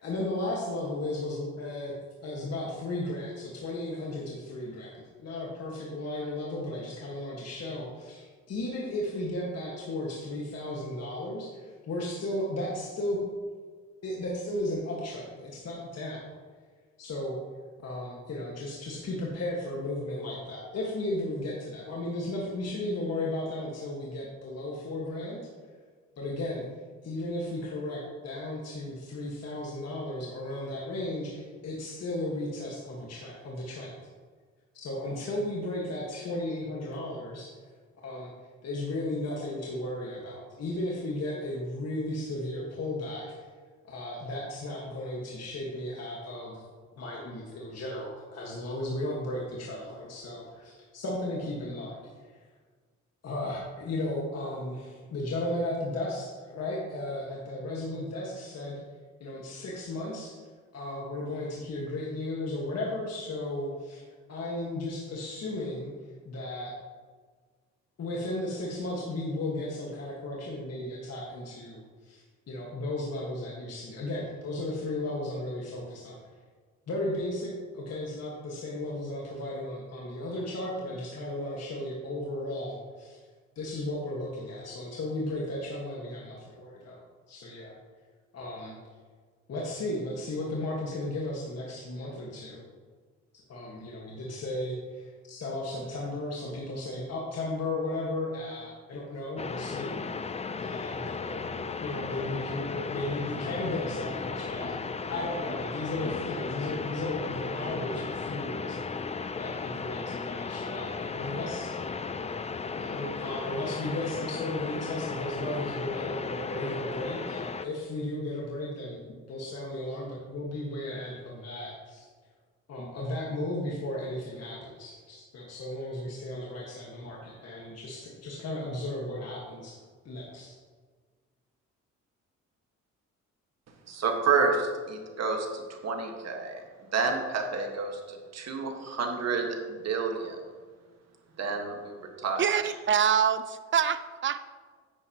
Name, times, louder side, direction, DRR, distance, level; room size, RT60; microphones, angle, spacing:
voice 1, 0.0-1.9 2.2-13.2 14.0-16.2 17.0-17.4 17.8-25.4 26.2-26.6 27.0-33.9 34.8-37.5 38.0-38.3 38.6-43.3 43.9-46.6 47.0-51.9 53.2-58.8 59.2-60.4 60.7-64.0 64.3-65.9 66.2-66.7 68.0-71.8 72.1-76.2 76.9-83.2 83.5-87.0 87.3-87.7 88.3-88.7 89.5-92.6 93.5-94.8 95.3-99.9 100.6-104.8 105.1-108.8 109.4-111.8 112.8-119.0 119.3-122.1 122.7-129.8 130.0-130.5, left 1 dB, 55° left, -3 dB, 1.7 m, -35 dB
sound 1, 99.4-117.7, left 4 dB, 20° left, 0.5 m, -35 dB
voice 2, 133.9-136.6 136.9-140.4 141.4-142.0 142.2-142.4, right 4 dB, 60° right, 3 dB, 1.7 m, -29 dB
voice 3, 142.4-144.4, right 8 dB, 40° right, 12 dB, 0.6 m, -25 dB
9.7 x 9.4 x 3.0 m, 1.5 s
cardioid pair, 90°, 30 cm